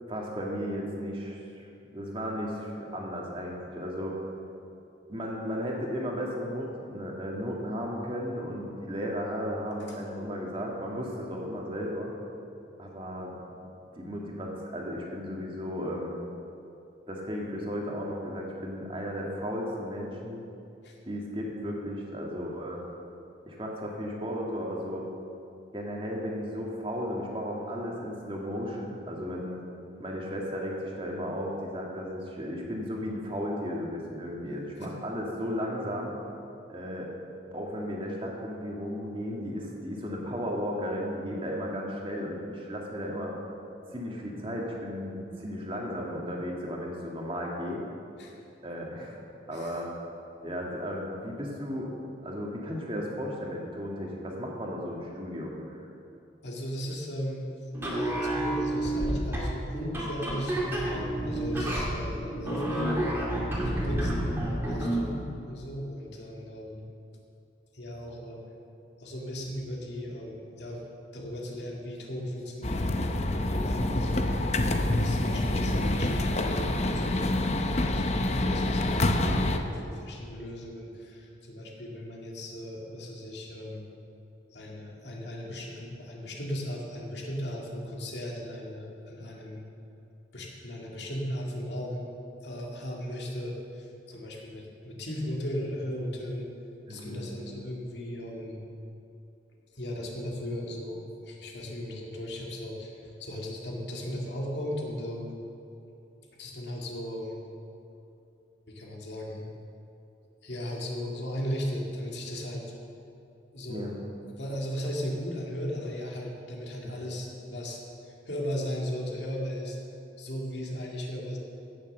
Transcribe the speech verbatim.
war's bei mir jetzt nicht, das war nicht anders eigentlich. Also man, man hätte immer bessere Not, äh, Noten haben können und die Lehrer haben es eigentlich immer gesagt, man wusste es auch immer selber, aber die Motivation, also ich bin sowieso, ähm, das kriege ich bis heute auch noch gesagt, ich bin einer der faulsten Menschen, die es gibt, wirklich. Also äh, ich mache zwar viel Sport und so, aber so generell bin ich so faul und ich mache auch alles in Slow Motion. Also wenn meine Schwester regt sich da immer auf, die sagt, dass ich, ich bin so wie ein Faultier so ein bisschen irgendwie. Ich mache alles so langsam, äh, auch wenn wir in der Stadt irgendwie rumgehen, die ist, die ist so eine Powerwalkerin, die geht da immer ganz schnell und ich lasse mir da immer ziemlich viel Zeit. Ich bin ziemlich langsam unterwegs, aber wenn ich so normal gehe. Äh, aber ja, äh, wie bist du, also wie kann ich mir das vorstellen mit Tontechnik? Was macht man da so im Studio? Also das ist, ähm, also das ist eigentlich alles so ungefähr, also es ist und so und dann ähm, ja auch, äh, auch so ein bisschen über die, ähm, ja, darüber zu lernen, wie Ton funktioniert. Verschiedene Lösungen, zum Beispiel wenn man jetzt, äh, was weiß ich, äh, eine, eine, eine, bestimmte, eine, bestimmte Art, eine bestimmte Art von Konzert in, eine, in, einem, in einer bestimmten Art von Raum äh, haben möchte, zum Beispiel mit, mit tieferen Tönen oder höheren Tönen, dass man das dann so irgendwie, ähm, ja, dass man dafür so, ich weiß nicht, wie man das in Deutsch hat, so, so halt, dass man dafür aufkommt und ähm, das dann halt so, wie kann man sagen, ja, halt so, so einrichtet, damit sich das halt so, ja. Also was heißt ja gut anhört, aber ja, halt, damit halt alles, was hörbar sein sollte, hörbar ist, so wie es eigentlich hörbar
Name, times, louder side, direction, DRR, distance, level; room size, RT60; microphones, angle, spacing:
voice 1, 0.1-1.7 1.9-4.2 5.1-12.1 12.8-13.4 14.0-16.2 17.1-20.4 21.0-22.8 23.5-25.1 25.7-29.6 30.0-36.1 36.7-37.1 37.5-43.3 43.9-47.8 48.6-49.2 49.5-49.9 50.4-51.9 52.2-55.8 96.9-97.3 113.7-113.9 116.8-117.0, equal, 30° right, -1 dB, 1.8 m, -35 dB
voice 2, 56.4-57.5 57.8-63.0 63.5-66.9 67.7-68.4 69.0-70.8 71.1-72.9 73.4-77.3 77.6-83.8 84.5-89.6 90.3-92.1 92.4-96.5 96.9-98.6 99.7-105.3 106.4-107.4 108.7-109.5 110.4-112.7 113.5-113.9 114.3-117.8 118.1-119.8 120.2-121.4, equal, 70° left, -1 dB, 2.2 m, -36 dB
sound 1, 57.7-65.1, right 1 dB, 10° right, 2.2 m, -30 dB
sound 2, 72.6-79.6, left 1 dB, 35° left, 0.7 m, -27 dB
16.5 x 7.0 x 6.6 m, 2.8 s
head